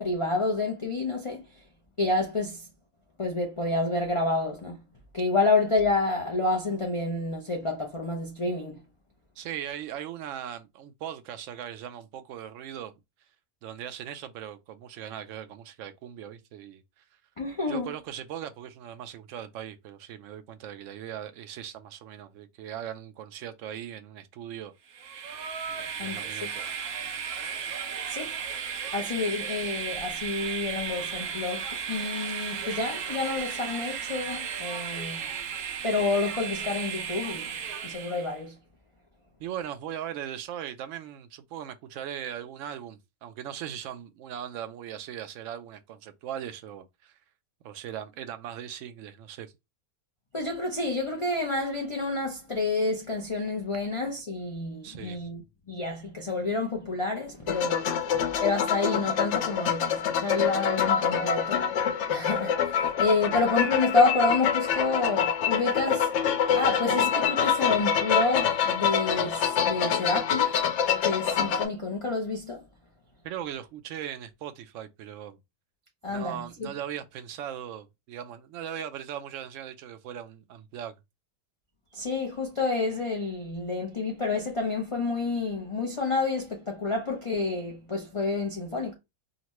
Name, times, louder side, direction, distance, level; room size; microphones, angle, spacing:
voice 1, 0.0-1.4 2.0-2.7 3.2-4.8 5.1-8.8 17.4-17.9 26.0-26.5 28.1-28.3 28.9-35.3 35.8-37.5 37.8-38.5 50.3-55.4 55.7-61.6 62.1-66.1 66.5-70.5 71.0-72.6 76.0-76.7 81.9-88.9, left 3 dB, 40° left, 0.4 m, -29 dB
voice 2, 9.4-12.9 13.6-17.0 17.7-24.7 25.7-26.8 39.4-47.2 47.6-49.5 54.8-55.2 73.2-75.4 76.1-80.9, right 10 dB, 70° right, 0.8 m, -39 dB
Train, 24.9-38.4, right 7 dB, 85° right, 1.2 m, -35 dB
sound 1, 57.5-71.6, left 8 dB, 65° left, 0.8 m, -26 dB
3.8 x 2.2 x 2.9 m
omnidirectional pair, 1.5 m